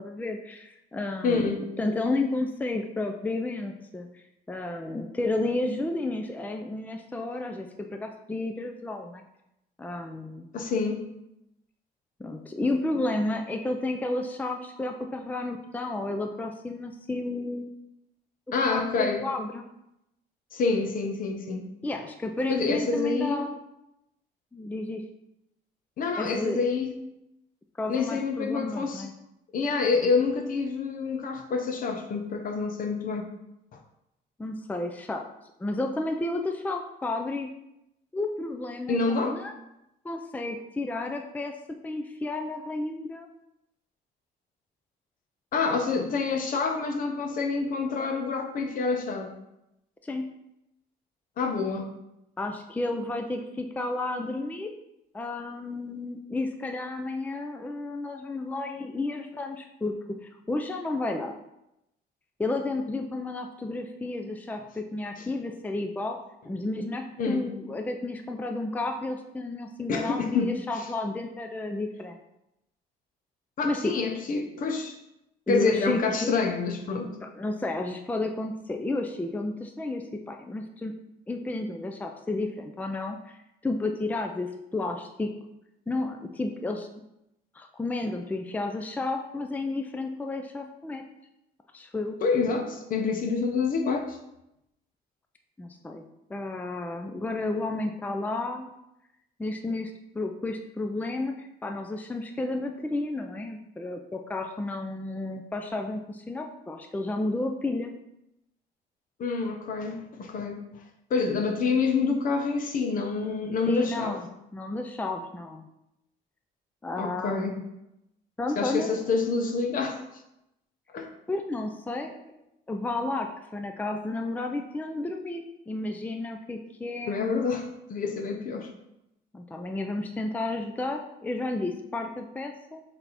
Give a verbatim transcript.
a ver. Um, portanto, ele nem consegue propriamente um, ter ali ajuda e neste, nesta hora a Jéssica por acaso podia ir ajudá-lo, não é? Um, Sim. Pronto. E o problema é que ele tem aquelas chaves que dá para carregar no botão, ou ele aproxima-se e o, o ah, ok. abre. Sim, sim, sim, sim. E acho que aparentemente também aí... dá. Diz isso. Não, não, essas aí. Nem sei muito bem como é que fosse. Yeah, eu, eu nunca tive um carro com essas chaves, portanto por acaso não sei muito bem. Não sei, chaves. Mas ele também tem outra chave para abrir. O problema é que ele não consegue tirar a peça para enfiar na ranhura. Ah, ou seja, tem a chave, mas não consegue encontrar o buraco para enfiar a chave. Sim. Ah, boa. Acho que ele vai ter que ficar lá a dormir. Um, e se calhar amanhã uh, nós vamos lá e, e ajudamos, porque hoje já não vai dar. Ele até me pediu para mandar fotografias da chave que eu tinha aqui, da série igual. Vamos imaginar que hum. tu até tinhas comprado um carro e eles tinham se enganado e a chave lá dentro era diferente. Ah, mas sim, é possível. Pois, quer dizer, é um bocado estranho, mas pronto. Não sei, às vezes pode acontecer. Eu achei que ele muito estranho, eu disse, pai, mas tu, independentemente da chave ser diferente ou não, tu para tirares esse plástico, não, tipo, eles recomendam tu enfiares a chave, mas é indiferente qual é a chave que metes. Acho eu. Pois, exato. Em princípio são todas iguais. Não sei. Uh, agora o homem está lá, neste, neste, com este problema. Pá, nós achamos que é da bateria, não é? Para, para o carro não, para a chave não funcionar, porque acho que ele já mudou a pilha. Hum, ok, ok. Pois, da bateria mesmo do carro em si, não, não Sim, da chave. Não, não das chaves, não. Ah, ok. Pronto, acho que essas das luzes ligadas. Pois não sei. Vá lá, que foi na casa do namorado e tinham de dormir. Imagina o que é que é. Não é verdade, podia ser bem pior. Então amanhã vamos tentar ajudar. Eu já lhe disse, parte a peça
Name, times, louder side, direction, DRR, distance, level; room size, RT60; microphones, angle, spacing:
voice 1, 0.0-9.2 9.8-10.5 12.2-17.7 18.6-19.6 21.8-23.6 24.5-25.0 26.2-26.6 27.8-29.1 34.4-35.2 35.6-37.5 38.1-39.5 40.0-41.6 41.8-43.3 50.0-50.3 52.4-54.7 55.1-59.9 60.2-61.3 62.4-66.2 66.5-72.2 73.6-73.9 75.5-76.4 77.4-80.9 81.3-85.3 85.9-86.9 87.5-91.0 91.7-92.2 95.6-96.0 96.3-98.7 99.4-107.9 113.7-114.3 114.5-115.6 116.8-117.6 118.4-119.0 121.3-122.4 122.7-127.4 129.3-132.8, left 2 dB, 10° left, 4 dB, 0.5 m, -32 dB
voice 2, 1.2-1.6 10.5-11.1 18.5-19.2 20.5-21.6 22.5-23.4 26.0-26.9 27.9-29.1 29.5-33.3 33.7-33.8 38.9-39.4 45.5-49.3 51.4-51.9 67.2-67.5 69.9-70.9 73.6-75.0 75.5-77.2 92.2-94.2 109.2-110.6 111.1-114.2 117.0-117.6 118.6-120.0 120.9-121.1 127.1-128.7, left 4 dB, 55° left, 5 dB, 0.9 m, -27 dB
6.8 x 3.5 x 4.1 m, 0.85 s
cardioid pair, 110°, 17 cm